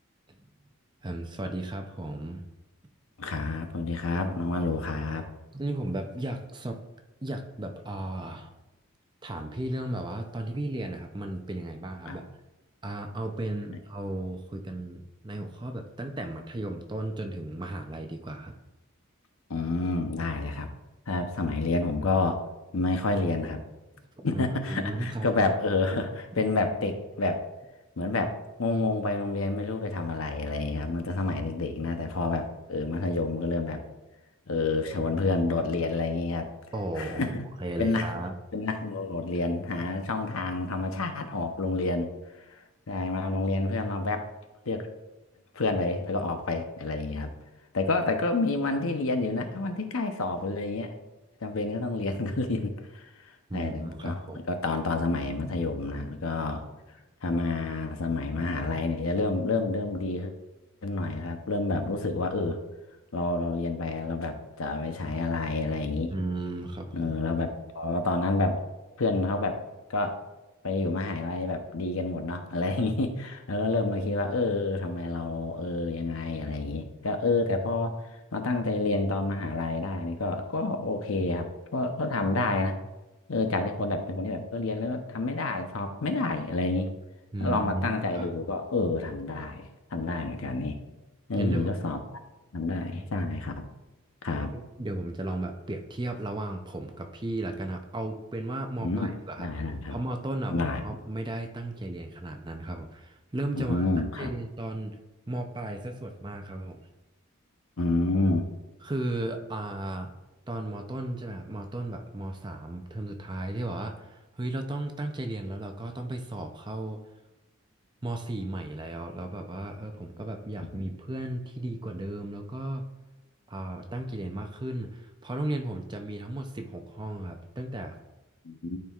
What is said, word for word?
เอ่มสวัสดีครับผมครับสวัสดีครับน้องว่าโลครับนี่ผมแบบอยากสอบอยากแบบอ่าถามพี่เรื่องแบบว่าตอนที่พี่เรียนนะครับมันเป็นยังไงบ้างครับแบบอ่าเอาเป็นเอาคุยกันในหัวข้อแบบตั้งแต่มัธยมต้นจนถึงมหาลัยดีกว่าครับอืมได้เลยครับถ้าสมัยเรียนผมก็ไม่ค่อยเรียนครับ อืมค รับก็แบบเออเป็นแบบเด็กแบบเหมือนแบบงงๆไปโรงเรียนไม่รู้ไปทำอะไรอะไรอย่างเงี้ยครับมันจะสมัยเด็กๆนะแต่พอแบบเออมัธยมก็เริ่มแบบเออชวนเพื่อนโดดเรียนอะไรอย่างเงี้ยครับ โอโอเค เป็นนักเลยครับเป็นนักโดดเรียนหาช่องทางธรรมชาติออกโรงเรียนได้มาโรงเรียนเพื่อนมาแวบเรียกเพื่อนไปแล้วก็ออกไปอะไรอย่างเงี้ยครับแต่ก็แต่ก็มีวันที่เรียนอยู่นะวันที่ใกล้สอบอะไรเงี้ยจำเป็นก็ต้องเรียนก็เรียนอืมแต่แต่ก็ครับผมก็ตอนตอนสมัยมัธยมนะแล้วก็ถ้ามาสมัยมหาลัยเนี่ยจะเริ่มเริ่มเริ่มดีขึ้นหน่อยครับเริ่มแบบรู้สึกว่าเออเราเราเรียนไปเราแบบจะเอาไปใช้อะไรอะไรอย่างนี้ อืมครับเออแล้วแบบพอตอนนั้นแบบเพื่อนเขาแบบก็ไปอยู่มหาลัยแบบดีกันหมดเนาะอะไรอย่างนี้แล้วก็เริ่มมาคิดว่าเออทำไมเราเออยังไงอะไรอย่างนี้ก็เออแต่พอมาตั้งใจเรียนตอนมหาลัยได้นี่ก็ก็โอเคครับก็ก็ทำได้นะเออจากที่คนแบบเป็นคนที่แบบก็เรียนแล้วทำไม่ได้สอบไม่ได้อะไรอย่างนี้อืมก็ลองมาตั้งใจครับดูก็เออทำได้ทำได้เหมือนกันนี่เออเดี๋ยว ก็สอบทำได้ใช่ครับครับเดี๋ยวผมจะลองแบบเปรียบเทียบระหว่างผมกับพี่แล้วกันนะเอาเป็นว่ามอืมปลายดีกว่าคได้รับนะครับเพราะมต้นอ่ะผได้ มก็ไม่ได้ตั้งใจเรียนขนาดนั้นครับผมเริ่มอืจะมามตั้งครับใจเรียนตอนมปลายซะส่วนมากครับผม อืมคืออ่าตอนมต้นใช่ไหมมต้นแบบมสามเทอมสุดท้ายที่บอกว่าเฮ้ยเราต้องตั้งใจเรียนแล้วเราก็ต้องไปสอบเข้ามสี่ใหม่แล้วแล้วแบบว่าเออผมก็แบบอยากมีเพื่อนที่ดีกว่าเดิมแล้วก็อ่าตั้งใจเรียนมากขึ้นเพราะโรงเรียนผมจะมีทั้งหมดสิบหกห้องครับตั้งแต่อืม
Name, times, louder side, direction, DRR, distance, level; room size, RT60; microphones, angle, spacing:
voice 1, 1.0-2.4 5.5-6.8 7.2-8.6 9.2-12.2 12.8-18.6 24.2-25.3 26.3-26.4 36.7-38.3 53.5-54.4 66.1-67.1 87.3-88.3 91.4-91.7 92.7-92.8 94.5-103.9 104.2-105.0 105.3-106.8 108.8-110.1 110.5-117.0 118.0-122.9 123.5-128.0, right 1 dB, 20° right, 5 dB, 0.5 m, -35 dB
voice 2, 3.2-5.2 12.1-12.2 19.5-20.7 21.1-22.4 22.7-23.6 24.2-27.4 28.0-28.3 28.6-33.8 34.5-36.5 37.0-37.4 37.8-38.1 38.5-42.1 42.5-42.6 42.9-44.2 44.7-44.9 45.5-47.3 47.7-50.9 51.4-53.1 53.5-54.2 54.5-56.6 57.2-60.3 60.8-62.6 63.1-66.1 66.9-68.6 69.0-69.6 69.9-70.2 70.6-77.9 78.3-82.8 83.3-86.9 87.4-90.8 91.3-92.2 92.5-93.6 94.2-94.5 98.8-99.1 99.4-100.0 100.5-100.8 103.6-104.3 107.8-108.5 120.7-120.8 128.4-128.8, left 3 dB, 75° left, 6 dB, 0.8 m, -29 dB
12.5 x 4.5 x 2.4 m, 1.0 s
head